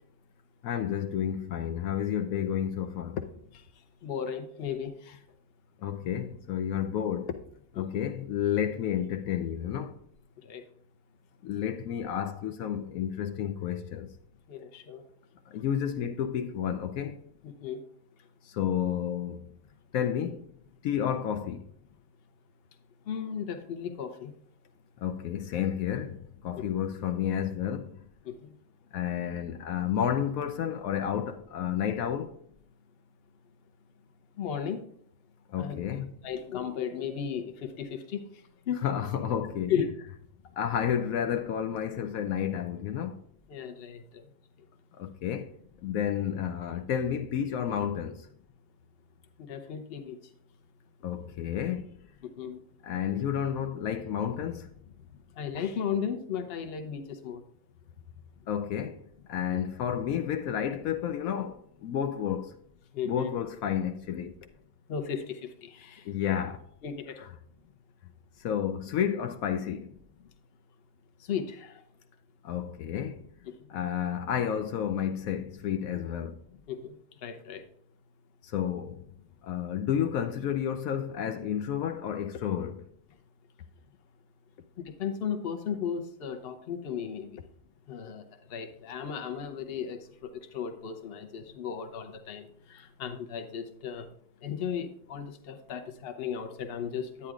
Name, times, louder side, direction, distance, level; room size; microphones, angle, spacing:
voice 1, 0.6-3.3 5.8-7.4 7.7-10.0 11.4-14.1 15.5-17.2 18.5-19.5 19.9-20.5 20.8-21.7 25.0-28.0 28.9-32.3 35.5-36.1 38.8-39.7 40.6-43.2 45.0-45.5 45.8-48.3 51.0-52.0 52.8-54.7 58.5-59.0 59.3-62.5 63.0-64.3 66.0-66.6 68.4-70.0 72.4-73.2 73.7-76.4 78.4-79.0 79.4-82.8, left 9 dB, 80° left, 1.0 m, -31 dB
voice 2, 4.0-5.2 7.8-7.9 10.5-10.6 14.5-15.0 17.4-17.8 23.1-24.3 26.6-26.7 28.2-28.4 34.4-34.8 35.6-35.8 36.2-38.2 38.7-38.8 39.7-40.1 43.5-44.2 49.5-50.2 52.4-52.6 55.4-57.4 62.9-63.3 64.9-66.0 66.8-67.0 71.3-71.7 73.4-73.5 76.7-76.9 77.2-77.6 84.8-87.4 87.9-88.2 88.5-90.0 90.5-92.4 92.7-94.1 94.4-97.3, left 7 dB, 50° left, 0.9 m, -35 dB
9.7 x 9.1 x 2.4 m
omnidirectional pair, 1.5 m